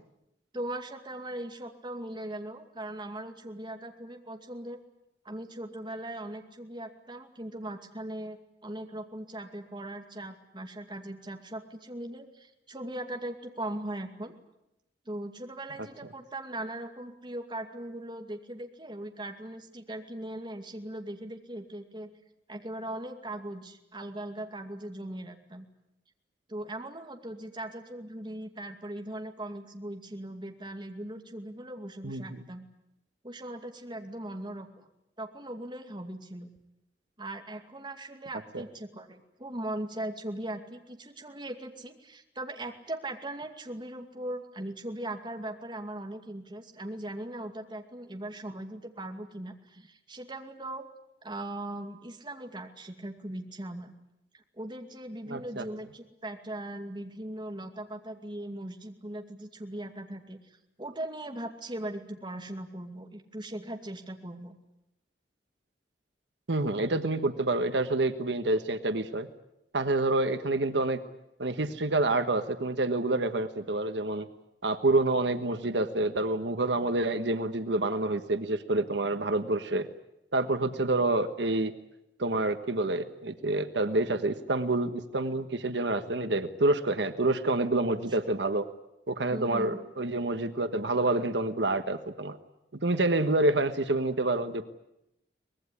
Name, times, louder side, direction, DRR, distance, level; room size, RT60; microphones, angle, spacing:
voice 1, 0.5-4.8 5.2-14.3 15.1-22.1 22.5-25.7 26.5-32.6 33.2-34.9 35.2-36.5 37.2-50.8 51.2-53.9 54.3-64.5 89.3-89.8, right 1 dB, 25° right, 4 dB, 2.4 m, -39 dB
voice 2, 32.0-32.4 38.5-38.6 55.3-55.7 66.5-69.3 69.7-71.0 71.4-74.3 74.6-79.9 80.3-81.7 82.2-88.7 89.1-92.4 92.8-94.6, right 2 dB, 80° right, 9 dB, 1.4 m, -28 dB
24.0 x 20.0 x 9.9 m, 0.87 s
head